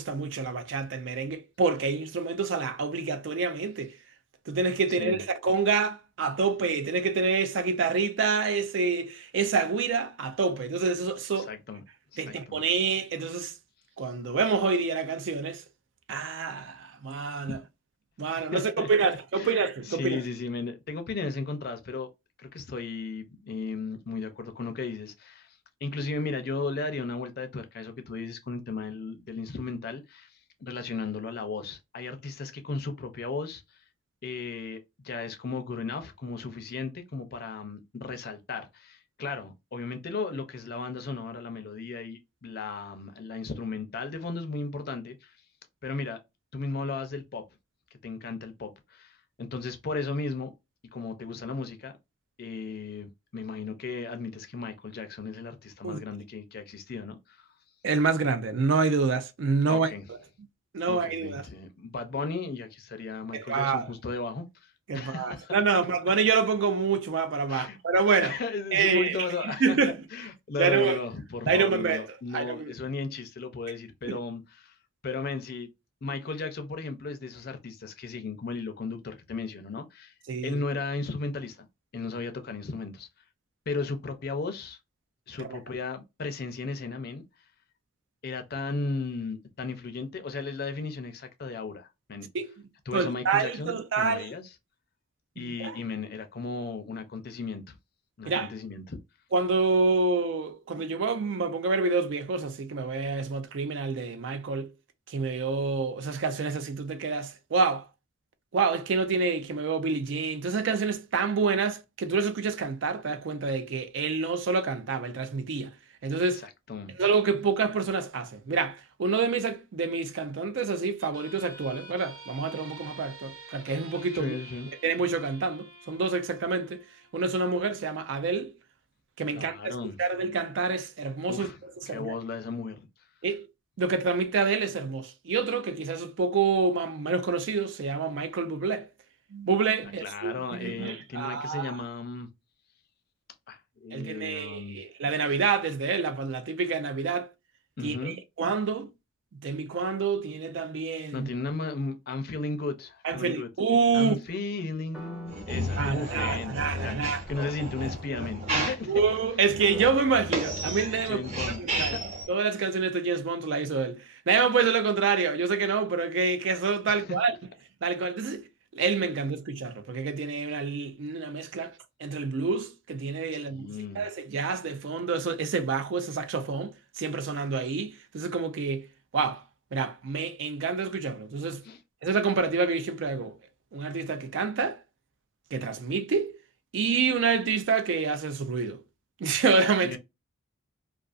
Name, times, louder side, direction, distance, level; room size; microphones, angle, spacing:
voice 1, 0.0-3.9 4.5-11.5 12.2-13.5 14.0-15.6 16.1-17.6 18.2-20.2 55.8-56.0 57.8-59.9 60.7-61.4 63.3-63.9 64.9-68.3 68.7-70.0 70.6-71.0 71.5-72.1 72.3-72.7 74.1-74.2 80.3-80.6 85.4-85.6 92.3-92.5 92.9-94.3 95.4-95.8 98.3-98.5 99.3-104.7 105.1-107.9 108.5-115.7 116.0-116.4 117.0-124.4 124.8-126.8 127.1-128.5 129.2-131.5 131.9-132.1 133.2-133.4 133.8-138.9 139.3-140.3 140.6-141.8 143.9-147.3 147.8-148.9 149.4-151.3 153.0-154.2 155.8-157.2 158.1-158.3 158.9-161.3 161.6-162.0 162.3-167.3 167.8-168.4 168.7-171.7 172.0-173.7 174.0-178.8 179.1-179.4 179.7-181.6 182.0-183.4 183.7-184.8 185.5-186.4 186.7-188.8 189.2-190.0, right 4 dB, 65° right, 0.4 m, -27 dB
voice 2, 11.4-11.8 12.1-12.6 17.5-17.6 18.5-18.9 19.4-22.1 22.4-33.6 34.2-45.4 45.8-46.2 46.5-47.4 48.0-50.5 50.9-51.9 52.4-57.5 59.7-60.0 60.9-65.5 67.5-67.8 68.2-69.8 70.1-74.7 75.0-75.7 76.0-80.1 80.4-81.7 81.9-83.1 83.7-84.8 85.3-87.2 88.2-92.3 92.9-94.5 95.4-97.8 98.2-99.0 116.4-117.0 124.1-124.7 129.3-130.0 131.3-131.6 131.9-132.9 139.8-142.3 143.5-144.8 147.8-148.2 151.1-153.5 153.9-157.0 157.3-159.0 161.1-162.0 166.9-167.2 173.3-174.1 181.6-181.8 189.8-190.0, left 4 dB, 50° left, 0.5 m, -35 dB
sound 1, 121.0-128.0, right 3 dB, 90° right, 1.1 m, -48 dB
sound 2, 154.9-161.0, right 2 dB, 5° right, 0.5 m, -50 dB
sound 3, 155.3-162.2, right 1 dB, 35° right, 0.8 m, -32 dB
2.4 x 2.3 x 2.4 m
head